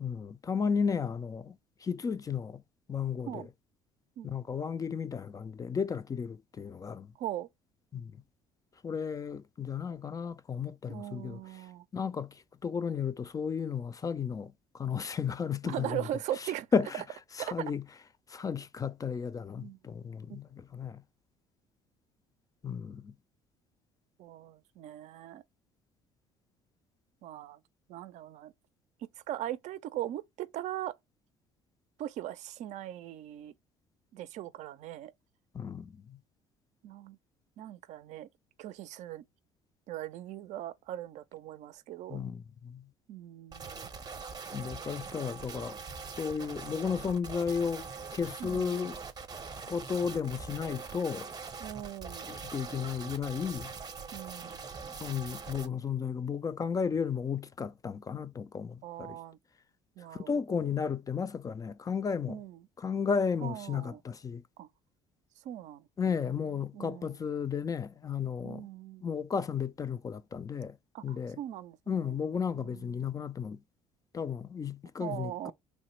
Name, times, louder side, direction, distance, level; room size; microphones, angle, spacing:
voice 1, 0.0-2.6 2.9-3.5 4.2-7.1 7.9-8.2 8.8-16.0 16.4-17.0 17.4-17.8 18.3-21.0 22.6-23.1 35.5-36.2 42.1-42.9 44.5-45.8 46.1-47.9 48.1-49.0 49.7-51.3 52.3-53.7 55.0-59.2 60.1-62.4 62.8-64.4 66.0-68.7 69.0-70.8 71.0-71.4 71.9-73.6 74.1-75.5, left 6 dB, 25° left, 0.3 m, -34 dB
voice 2, 7.2-7.5 10.9-11.9 15.6-16.7 17.4-17.5 19.6-19.8 20.3-20.4 24.2-25.4 27.2-27.6 27.9-28.5 29.0-31.0 32.0-33.5 34.1-35.1 36.8-37.2 37.6-38.3 38.6-39.3 39.9-42.2 43.1-43.9 48.4-48.8 51.6-52.3 54.1-54.7 58.8-59.4 60.0-60.4 62.3-62.6 63.4-64.0 64.6-64.7 65.4-65.9 66.2-66.4 66.7-67.2 68.4-69.0 70.9-72.2 72.5-73.1 75.0-75.5, right 12 dB, 60° right, 0.5 m, -40 dB
sound 1, 43.5-55.7, right 5 dB, 30° right, 0.7 m, -43 dB
3.1 x 2.0 x 3.0 m
hypercardioid pair, 70°, 14 cm